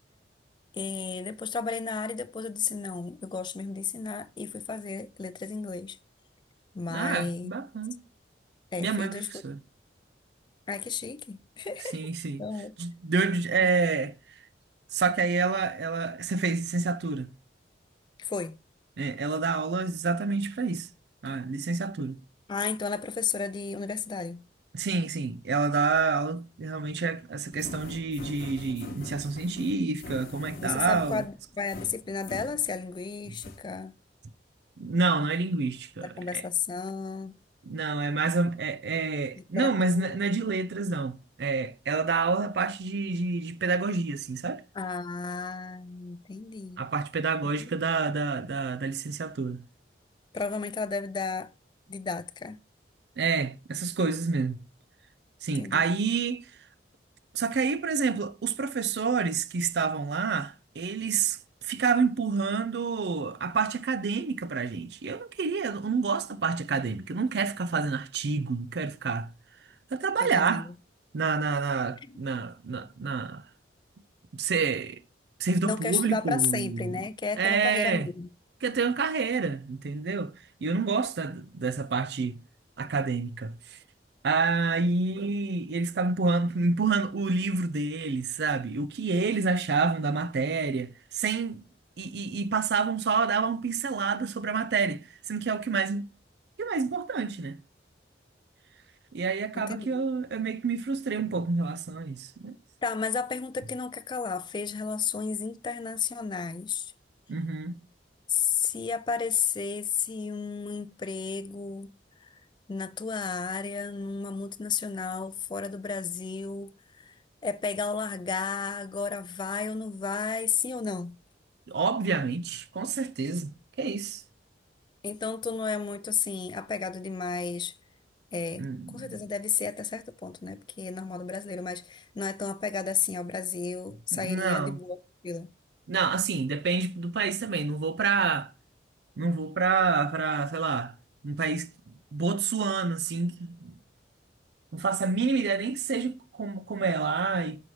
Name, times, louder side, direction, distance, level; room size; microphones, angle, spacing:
voice 1, 0.7-6.0 6.7-7.5 8.7-9.3 10.7-12.0 12.4-12.7 13.6-13.7 18.2-18.6 22.5-24.4 30.6-33.9 36.0-37.3 39.4-40.2 44.8-46.8 47.6-47.7 50.3-51.5 51.9-52.6 55.5-55.8 70.2-70.7 72.1-72.2 75.6-78.3 99.5-100.0 102.8-106.9 108.3-111.9 112.2-112.3 112.7-117.1 117.4-121.2 125.0-127.7 128.3-135.0 135.2-135.5, left 5 dB, 25° left, 0.3 m, -33 dB
voice 2, 6.9-8.0 8.8-9.6 11.9-12.4 12.8-14.1 14.9-17.3 19.0-20.9 21.2-22.2 24.7-31.2 34.8-36.4 37.7-44.6 46.8-49.6 53.2-54.7 55.4-56.4 57.3-61.4 61.6-69.3 69.9-70.7 71.1-73.4 74.3-75.0 75.4-77.0 77.4-78.1 78.6-80.3 80.6-82.4 82.8-83.6 84.2-91.6 92.0-96.1 96.6-97.6 99.1-102.6 107.3-107.8 121.7-123.5 123.8-124.2 128.6-129.2 134.1-134.8 135.9-138.5 139.2-140.9 141.2-143.7 144.7-147.6, right 4 dB, 65° right, 0.4 m, -28 dB
sound 1, 27.5-33.1 33.3-33.6, left 2 dB, 55° left, 1.0 m, -43 dB
6.0 x 5.5 x 3.1 m
head